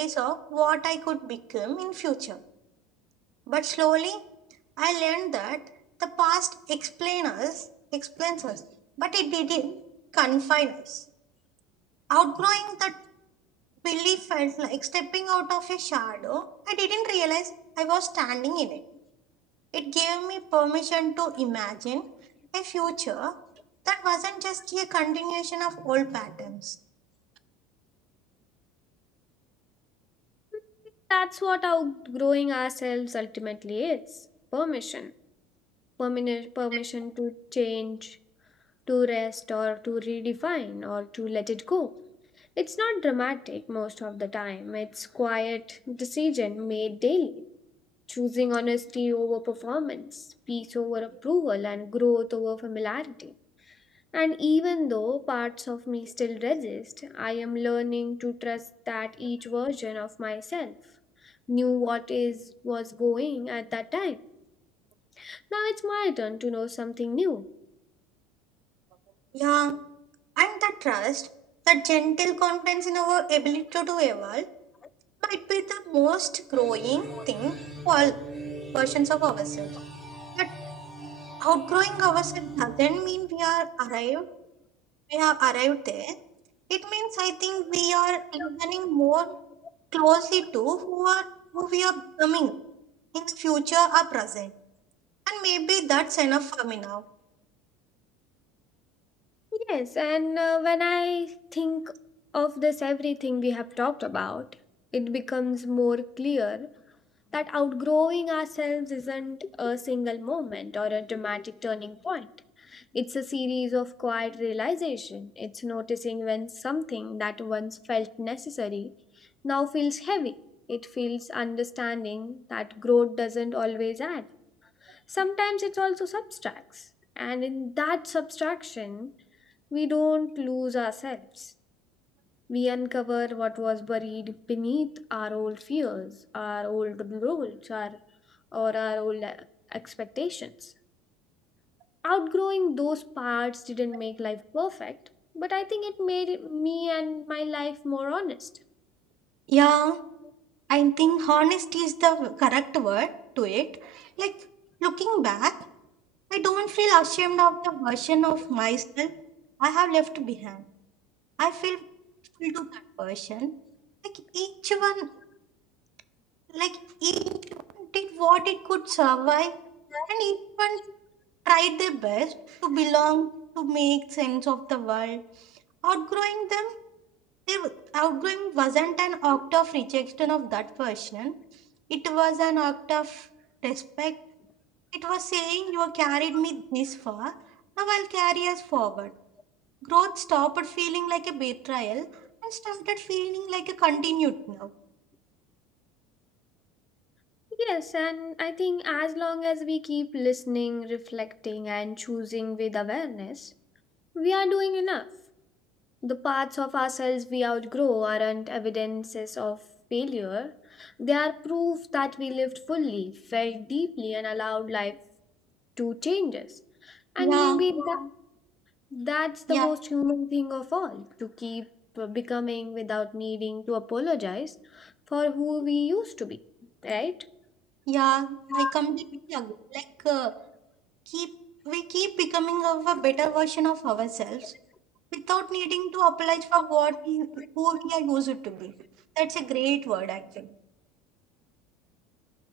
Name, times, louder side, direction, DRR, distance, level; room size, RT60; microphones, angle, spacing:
voice 1, 0.0-2.4 3.5-4.2 4.8-5.6 6.0-7.6 7.9-8.6 9.0-9.8 10.1-11.0 12.1-12.9 13.8-17.5 17.8-18.8 19.7-22.0 22.5-23.3 23.9-26.8 69.3-69.8 70.4-71.3 71.7-74.5 75.2-77.6 77.9-78.2 78.7-79.8 80.3-80.5 81.4-84.3 85.1-86.2 86.7-89.3 89.9-91.2 91.5-92.6 93.1-94.5 95.3-97.0 149.5-150.0 150.7-153.1 153.4-154.3 154.8-155.5 156.3-159.1 159.6-160.7 161.4-161.8 162.4-163.5 164.0-165.1 166.5-166.7 167.0-167.2 167.8-169.5 170.1-170.8 171.5-173.3 173.6-175.2 175.8-176.8 177.5-181.3 181.9-183.3 183.6-184.1 184.9-187.3 187.8-189.1 189.9-192.1 192.4-194.7 217.2-217.6 219.5-219.7 227.9-229.0 229.3-230.3 231.1-231.3 231.7-234.5 235.1-238.7 239.2-240.5, right 12 dB, 60° right, 15 dB, 0.5 m, -26 dB
voice 2, 31.1-34.2 34.5-35.1 36.0-38.2 38.9-41.9 42.6-47.4 48.1-53.3 54.1-60.7 61.5-64.2 65.2-67.5 77.1-77.2 83.9-84.0 88.4-88.5 99.5-101.9 102.3-104.5 104.9-106.7 107.3-112.3 112.7-118.9 119.4-120.4 120.7-124.3 124.8-126.9 127.2-129.1 129.7-131.5 132.5-138.0 138.5-139.4 139.7-140.7 142.0-145.0 145.3-148.5 169.9-170.1 197.6-203.5 204.1-205.1 206.0-209.6 209.9-210.5 210.8-215.0 215.8-218.1 218.9-221.7 222.0-226.4 226.8-227.2 228.5-228.8 237.3-237.5, left 5 dB, 25° left, 16 dB, 0.4 m, -29 dB
sound 1, 76.5-83.5, right 2 dB, 25° right, 2.7 m, -40 dB
13.5 x 5.6 x 2.5 m, 0.93 s
supercardioid pair, 95°, 0 cm